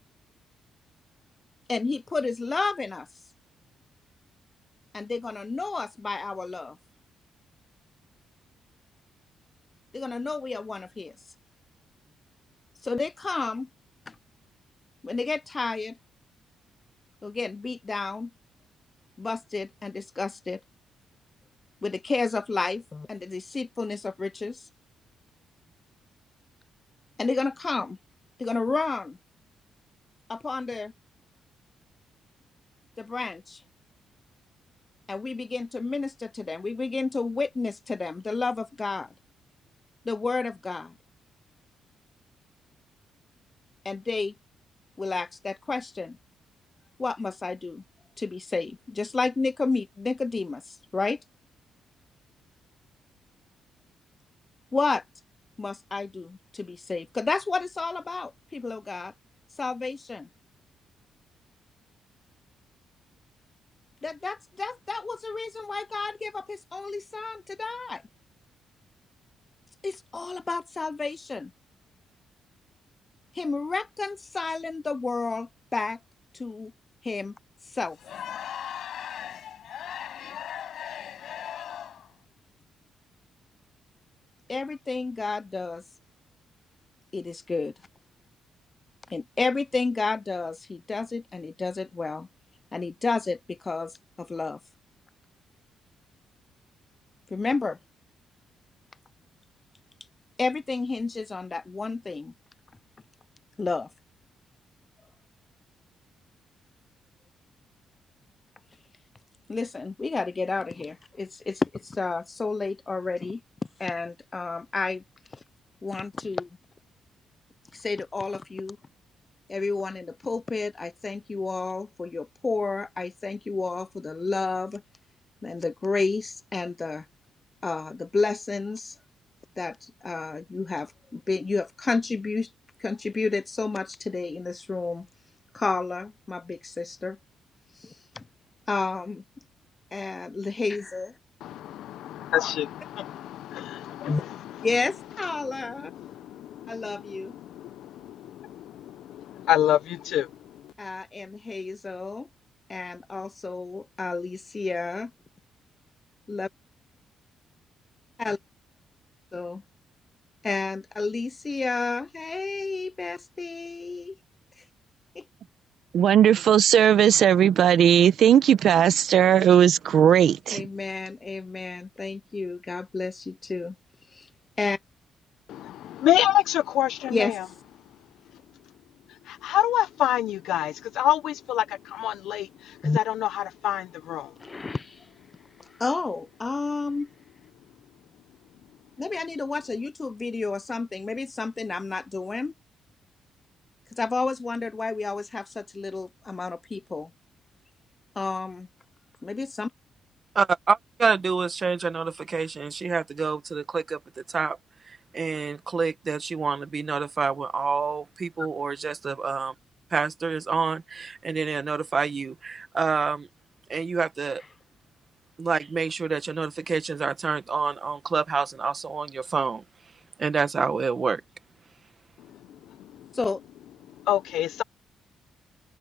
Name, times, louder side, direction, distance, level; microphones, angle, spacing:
voice 1, 1.7-3.1 4.9-6.8 9.9-11.1 12.8-13.7 14.1-14.2 15.0-16.0 17.2-18.3 19.2-20.6 21.8-24.7 27.2-28.0 28.4-29.2 30.3-30.9 33.0-33.6 35.1-39.1 40.1-40.9 43.8-44.3 45.0-46.2 47.0-47.8 48.2-51.2 54.7-55.0 55.6-59.1 59.6-60.3 64.0-68.0 69.8-71.5 73.3-76.0 76.3-76.7 77.0-77.3 77.6-78.0 84.5-85.8 87.1-87.7 89.1-92.3 92.7-94.6 97.3-97.8 100.4-102.3 103.6-103.9 109.5-113.4 113.8-115.0 115.3-115.4 115.8-116.5 117.7-118.8 119.5-124.8 125.4-127.1 127.6-129.0 129.6-132.5 132.8-135.1 135.5-137.2 137.8-138.3 138.7-139.2 139.9-141.1 144.1-144.2 144.6-145.9 146.7-147.4 150.8-152.3 152.7-155.1 156.3-156.5 158.2-158.4 159.3-159.6 160.4-164.1 164.6-164.7 165.2-165.3 170.5-173.8 174.1-174.3 174.6-174.8 177.1-177.4 182.8-183.0 184.4-185.1 185.6-187.1 189.0-192.5 193.9-197.1 198.2-198.7 199.2-199.7 223.1-223.4, left 4 dB, 20° left, 0.4 m, -31 dB
Crowd, 77.9-82.1, left 10 dB, 55° left, 7.9 m, -38 dB
voice 2, 141.4-144.7 146.0-150.7 175.5-177.4 179.3-184.3 222.5-223.1 224.0-224.6, left 12 dB, 80° left, 0.6 m, -27 dB
voice 3, 165.9-170.6, right 9 dB, 55° right, 0.7 m, -18 dB
voice 4, 200.3-204.0 204.3-204.6 204.9-209.5 209.9-213.3 213.7-214.4 215.4-219.6 220.2-221.2, right 5 dB, 30° right, 1.3 m, -27 dB
cardioid pair, 170°, 0 cm